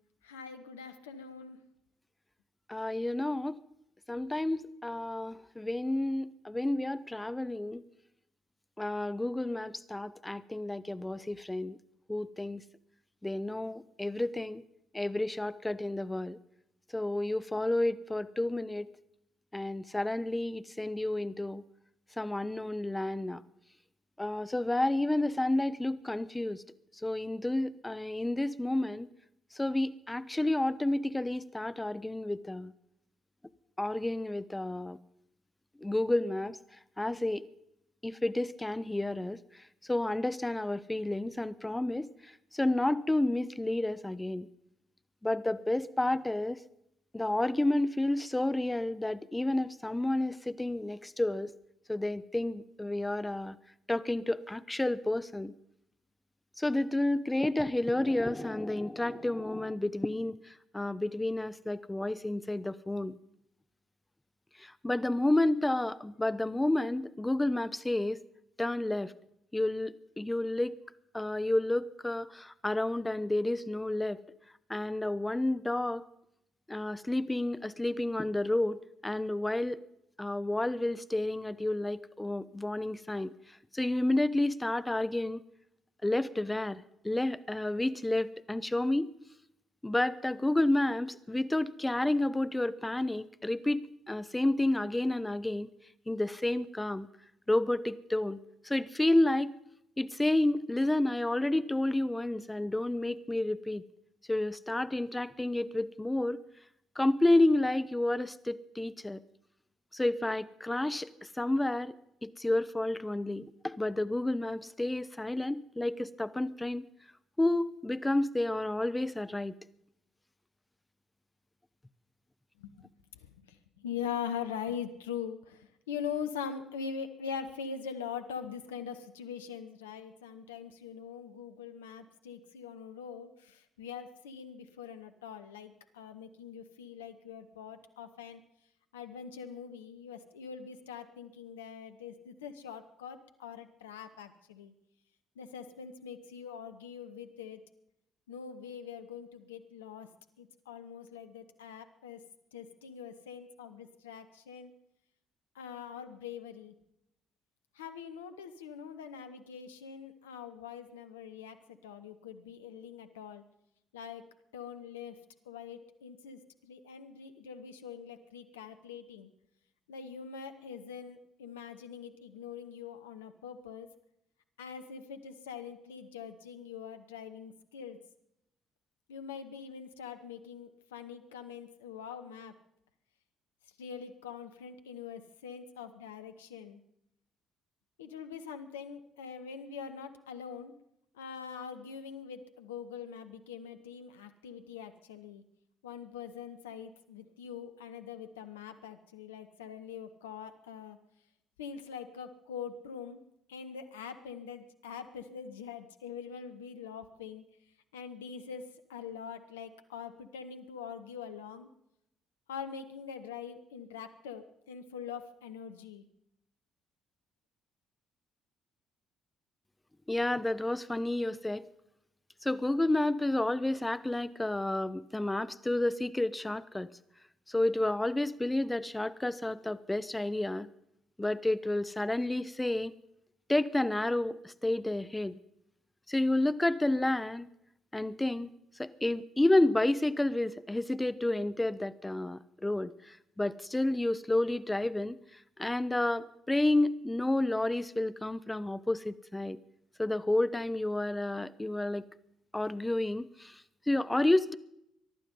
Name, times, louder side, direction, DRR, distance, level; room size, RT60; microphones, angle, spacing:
voice 1, 0.2-1.6 122.6-122.9 123.2-138.4 138.9-144.7 145.4-147.6 148.3-150.1 150.4-152.2 152.5-154.7 155.5-156.7 157.8-163.4 163.9-164.2 164.5-169.3 169.9-173.9 174.6-178.0 179.1-182.5 183.8-186.8 188.0-190.7 191.2-195.4 195.8-201.0 201.6-203.2 203.5-207.4 207.9-211.7 212.5-216.0, left 7 dB, 80° left, 9 dB, 0.9 m, -43 dB
voice 2, 2.7-3.6 4.1-7.8 8.8-11.8 12.1-12.6 13.2-14.6 14.9-16.4 16.9-18.9 19.5-21.6 22.2-23.4 24.2-26.6 27.0-29.1 29.5-32.7 33.8-35.0 35.8-36.6 37.0-37.5 38.0-39.4 39.8-44.5 45.2-46.6 47.1-51.5 51.9-53.6 53.9-55.5 56.6-63.2 64.6-68.2 68.6-69.1 69.5-70.8 71.1-74.2 74.7-76.0 76.7-79.8 80.2-83.3 83.7-85.4 86.0-89.1 89.8-95.7 96.1-97.1 97.5-98.4 98.6-99.5 100.0-103.8 104.3-106.4 107.0-109.2 109.9-111.1 111.4-112.0 112.2-116.8 117.4-119.5 220.1-221.6 222.4-226.9 227.5-230.7 231.2-232.9 233.5-235.4 236.1-237.5 237.9-245.2 245.6-249.6 250.0-252.0 252.5-253.6 253.9-254.5, left 1 dB, 15° left, 15 dB, 0.8 m, -30 dB
22.5 x 11.5 x 5.4 m, 0.80 s
figure-of-eight pair, 45°, 0 cm